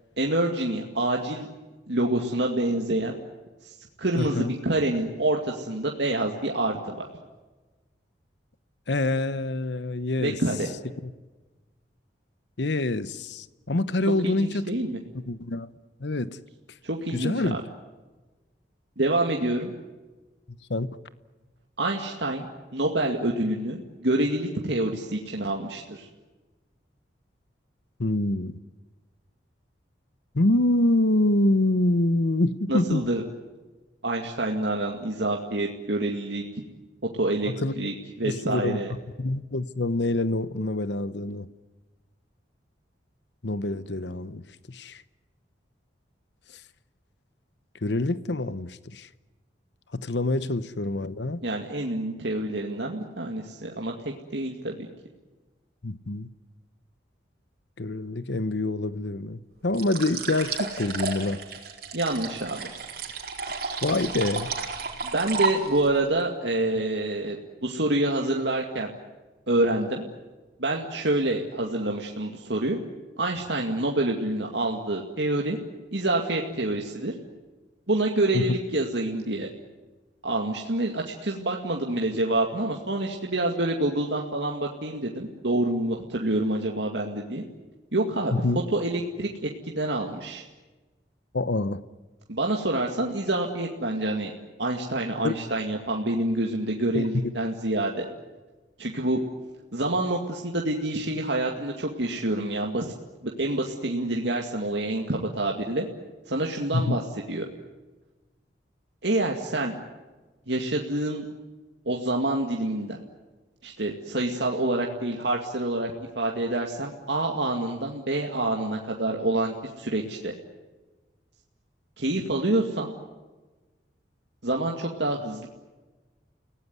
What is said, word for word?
Emergency acil logosuna benzeyen kırmızı bir karenin ortasında beyaz bir artı var. Ee, yes. Ve kare. Yes. Ama kare çok olduğunu hiç değil mi? Ya. Evet. Çok ilginç abi. Devam ediyorum. Lütfen. Einstein Nobel ödülünü görelilik teorisi için almıştır. Hmm. Hmm. Nasıldır Einstein'la aran izafiyet, görelilik, otoelektrik vesaire? Nasıl neyle Nobel aldığını? Nobel ödülü almıştır. Görelilik de mi almıştır? Hatırlamaya çalışıyorum hala. Yani en teorilerinden bir tanesi ama tek değil tabii ki. Hı hı. Görelilik en büyüğü olabilir mi? Tamam hadi gerçek buldum buna. Yanlış abi. Vay be. Ben de bu arada ee, bu soruyu hazırlarken öğrendim. Ben şöyle hazırlamıştım bu soruyu. Einstein'ın Nobel ödülünü aldığı teori izafiyet teorisidir. Buna görelilik yazayım diye almıştım ve açıkçası bakmadım bile cevabına ama sonra işte biraz böyle Google'dan falan bakayım dedim. Doğru mu hatırlıyorum acaba ben de diye. Yok abi, fotoelektrik etkiden almış. Aa. Bana sorarsan izafiyet bence hani Einstein'ı Einstein yapan benim gözümde görelilikten ziyade. Çünkü bu zaman noktasında dediği şeyi hayatımda çok yaşıyorum ya. Basit, en basite indirgersem olayı en kaba tabirle sana şundan bahsediyor. Eğer sen yaşadığın o zaman diliminden işte sayısal olarak değil harfsel olarak ifade edersem A anından B anına kadar olan bir süreçte keyif alıyorsan zaman çok daha hızlı.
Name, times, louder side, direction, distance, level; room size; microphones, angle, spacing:
voice 1, 0.2-1.5 1.9-3.2 3.6-7.1 10.2-10.7 14.2-15.0 16.8-17.6 19.0-19.7 21.8-26.1 32.7-33.2 34.0-36.4 37.2-37.5 37.8-38.9 51.4-54.9 61.9-62.6 65.0-67.4 67.6-68.9 69.5-70.0 70.6-72.8 73.2-75.6 75.9-77.1 77.9-79.5 80.2-87.4 87.9-88.4 88.7-90.4 92.3-94.3 94.6-98.1 98.8-99.2 99.7-102.9 103.2-105.9 106.3-107.0 107.3-107.4 109.0-109.7 110.5-111.2 111.9-113.0 113.6-120.3 122.0-122.9 124.4-125.5, right 1 dB, 70° right, 2.2 m, -27 dB
voice 2, 4.2-4.5 8.9-10.4 11.0-11.1 12.6-14.6 15.1-15.7 16.0-16.4 17.1-17.6 20.7-21.0 28.0-28.6 30.3-33.0 37.6-37.9 38.2-38.8 39.2-41.5 43.4-45.0 47.8-49.1 49.9-51.4 55.8-56.3 57.8-61.4 63.8-64.5 78.3-78.5 88.3-88.6 91.3-91.8 95.2-95.3 96.9-97.1 106.7-107.0, left 2 dB, 70° left, 0.9 m, -26 dB
sound 1, 59.7-66.0, right 4 dB, 50° right, 4.4 m, -32 dB
29.5 x 18.0 x 9.4 m
head